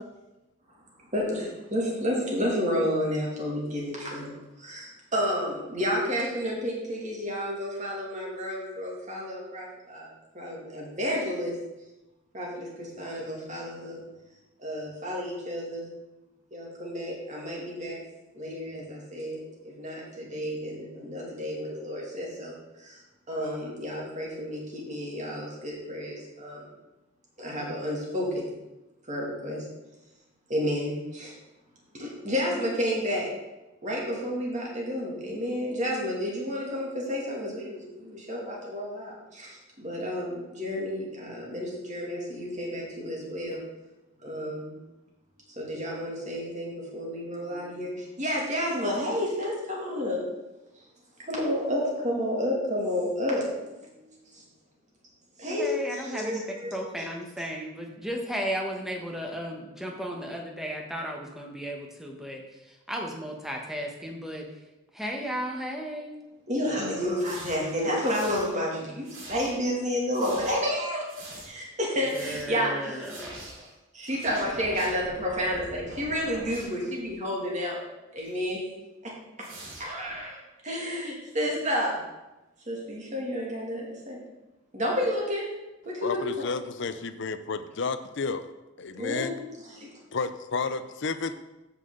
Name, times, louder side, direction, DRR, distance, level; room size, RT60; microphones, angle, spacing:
voice 1, 1.1-4.3 4.6-10.1 10.3-11.5 12.3-14.0 14.6-15.9 16.5-18.0 18.3-23.0 23.3-26.7 27.4-28.5 29.1-29.6 30.5-31.3 31.9-33.3 33.8-43.6 44.2-44.8 45.6-50.2 51.2-54.0 54.3-54.4 55.4-55.7 56.0-56.7 66.5-71.1 71.4-73.4 73.9-77.8 78.1-78.6 79.0-79.1 79.8-80.4 80.6-82.0 82.7-84.2 84.7-85.5 85.8-86.4 89.0-89.4, equal, 35° right, -3 dB, 2.6 m, -31 dB
voice 2, 55.5-64.5 64.9-66.2 72.1-73.4, equal, ahead, 0 dB, 1.2 m, -35 dB
sound 1, 67.2-67.7 68.0-68.7 69.0-69.7 70.1-70.7 71.1-71.7 72.0-72.7 73.0-73.7 74.0-77.2 78.1-78.4 79.4-80.2, right 1 dB, 75° right, 3.8 m, -44 dB
voice 3, 86.0-88.4 88.8-89.3 90.1-91.3, left 4 dB, 60° left, 11 dB, 0.6 m, -31 dB
14.0 x 5.7 x 3.9 m, 1.0 s
head